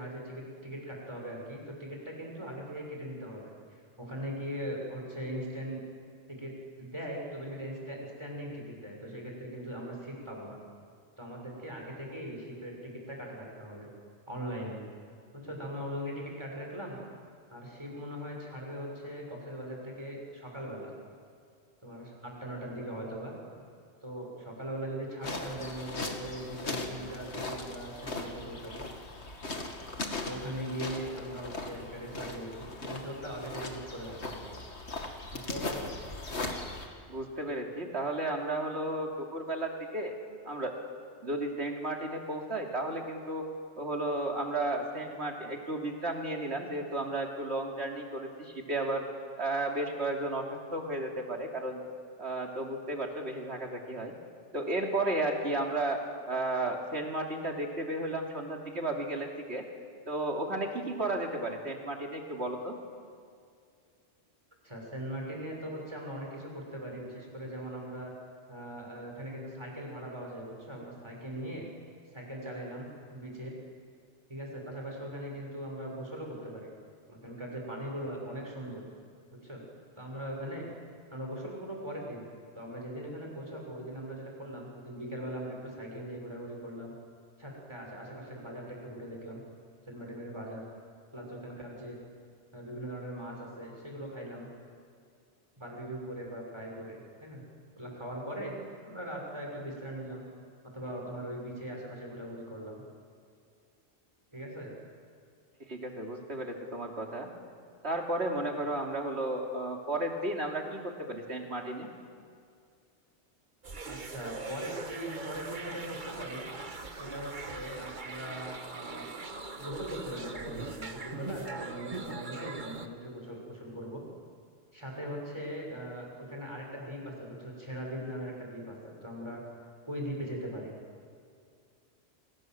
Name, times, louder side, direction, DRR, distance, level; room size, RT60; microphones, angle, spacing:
voice 1, 0.0-5.8 6.3-10.6 11.2-13.9 14.3-14.8 15.3-17.0 17.5-20.9 21.8-23.3 24.0-28.9 30.2-34.5 35.3-35.9 64.6-68.1 68.5-71.7 72.1-73.5 74.3-76.7 77.1-78.8 79.4-79.6 80.0-80.7 81.1-82.2 82.5-86.9 87.4-89.4 89.8-90.6 91.1-92.0 92.5-94.5 95.6-97.4 97.8-98.5 98.8-100.2 100.7-102.8 104.3-104.7 113.9-116.4 117.0-119.1 119.6-124.0 124.7-129.4 129.9-130.7, equal, 25° right, -1 dB, 6.3 m, -40 dB
sound 1, 25.2-36.9, left 2 dB, 70° left, 2.5 m, -39 dB
voice 2, 37.1-40.1 40.4-40.8 41.2-43.5 43.8-49.1 49.4-51.8 52.2-54.1 54.5-56.0 56.3-59.6 60.1-62.8 105.7-107.3 107.8-111.9, right 2 dB, 65° right, 2 dB, 3.2 m, -33 dB
sound 2, 113.6-122.9, right 3 dB, 45° right, 1.6 m, -41 dB
28.5 x 25.0 x 7.7 m, 2.3 s
omnidirectional pair, 1.2 m